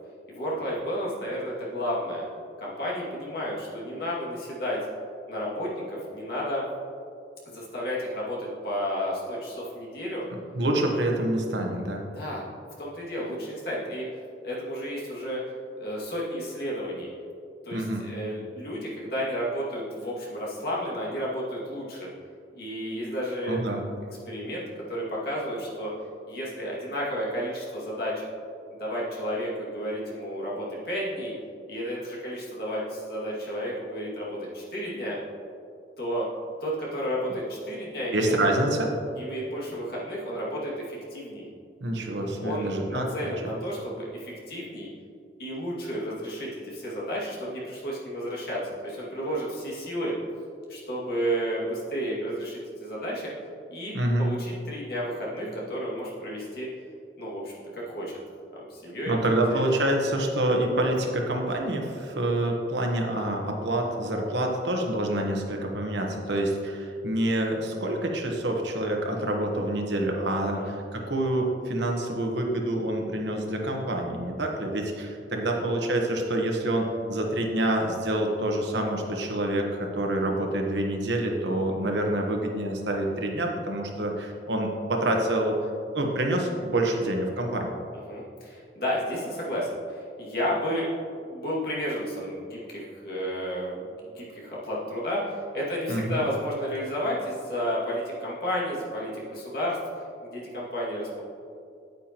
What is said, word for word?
И work-life balance, наверное, это главное. Компании понимают, что не надо наседать на работников, не надо заставлять их работать по сто часов в неделю. Лучше при этом не станет, да. Да, в том-то и дело, лучше не станет. И этому же есть уже э, сотни исследований. То есть Мгм. э, люди, когда они работают, в общем, расслабленно, они работают лучше. И есть Ну даже да. эксперименты, которые показывают, что если одинаковое количество задач давать человеку и говорить ему работай пять дней, и это же количество давать задач человеку и говорить работать четыре дня, то тот, который работает четыре дня, Есть имеет, разница? имеет больше выходных, он работает эффективнее. Ничего себе, Он даже так нацелен на даже. то, чтобы эффективней и лучше разрешить эти все задачи, чтобы не пришлось к ним возвращаться. То есть он приложит все силы, чтобы быстрее разрешить эти задачи и Мгм. получить три дня выходных, которые он может провести, ну, в общем-то, как хочет, там, с семьей Ну, или с тогда друзьями. получается, что и политика компании в э, плане а, оплаты зарплаты тоже должна несколько поменяться. То есть не сколько часов человек отработал в неделю, а какую финансовую выгоду он принес для компании, не так ли? Ведь тогда получается, что если он за три дня сделал то же самое, что человек, который работает две недели, то, наверное, выгоднее ставить три дня, потому что он потратил, ну, принес больше денег в компанию. Мгм. Да, здесь я согласен. Я бы был приверженцем гибких, э, гибких оплат труда. Это не всегда Мгм. возможно реализовать из-за политик компаний, из-за политик государств, где эти компании распо-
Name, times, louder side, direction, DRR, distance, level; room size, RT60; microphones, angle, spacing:
voice 1, 0.3-2.2 2.6-4.8 5.3-6.6 7.5-10.3 12.1-12.4 12.8-14.0 14.4-15.4 15.8-17.1 17.6-22.1 22.5-23.8 24.3-25.9 26.3-28.2 28.7-31.3 31.7-35.2 36.0-36.3 36.6-38.3 39.2-41.4 42.4-44.9 45.4-50.1 50.7-53.3 53.7-56.7 57.2-58.2 58.5-59.2 59.5-59.7 70.5-70.7 75.3-75.7 88.1-90.9 91.2-99.8 100.2-101.2, equal, 60° left, -6 dB, 2.2 m, -32 dB
voice 2, 10.5-12.0 17.7-18.1 23.5-23.8 38.1-38.9 41.8-43.6 53.9-54.3 59.1-79.7 79.9-85.6 85.9-87.7 95.9-96.2, right 1 dB, 80° right, 2 dB, 1.2 m, -27 dB
9.1 x 8.9 x 3.0 m, 2.4 s
head